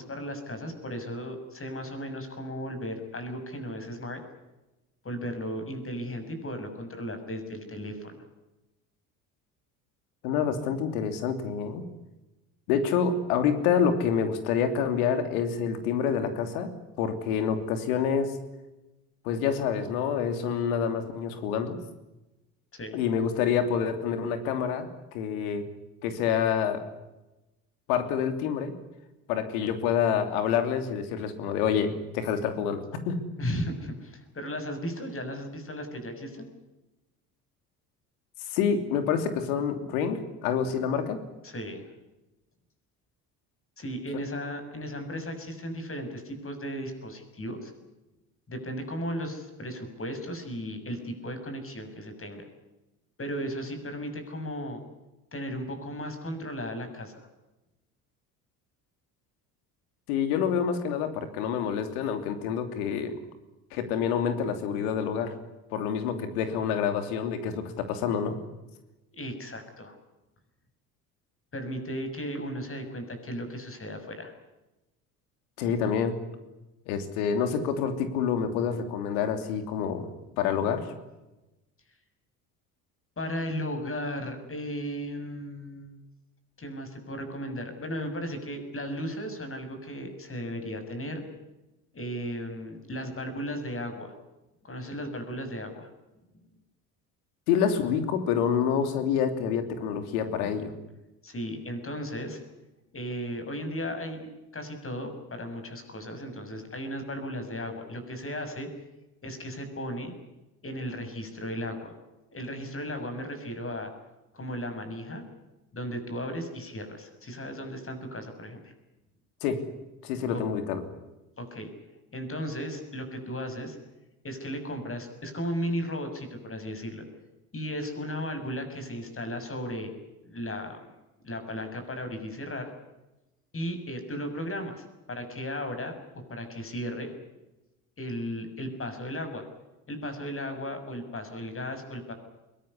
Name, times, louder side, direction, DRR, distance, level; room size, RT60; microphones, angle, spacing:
voice 1, 0.0-4.2 5.0-8.1 22.7-23.0 33.4-36.5 41.4-41.9 43.8-47.7 48.5-52.5 53.2-54.8 55.3-57.2 69.1-70.0 71.5-74.3 83.2-86.0 86.6-91.2 91.9-94.1 94.6-95.9 101.2-102.4 102.9-108.7 109.2-110.1 110.6-111.9 112.3-113.9 114.3-115.2 115.7-118.6 120.3-120.7 121.4-121.7 122.1-123.8 124.2-127.0 127.5-129.9 130.2-130.9 131.2-132.7 133.5-135.9 136.3-137.1 138.0-139.4 139.9-142.1, equal, 30° left, 8 dB, 6.7 m, -35 dB
voice 2, 10.2-11.8 12.7-16.7 17.0-18.4 19.2-21.8 22.9-25.7 26.0-26.8 27.9-28.7 29.3-33.2 38.5-41.2 60.1-63.2 63.7-65.3 65.7-68.4 75.6-76.2 76.9-80.1 80.4-80.9 97.5-100.7 119.4-119.6 120.0-120.8, left 7 dB, 75° left, 9 dB, 3.0 m, -27 dB
22.5 x 18.5 x 9.8 m, 1.0 s
hypercardioid pair, 65°, 44 cm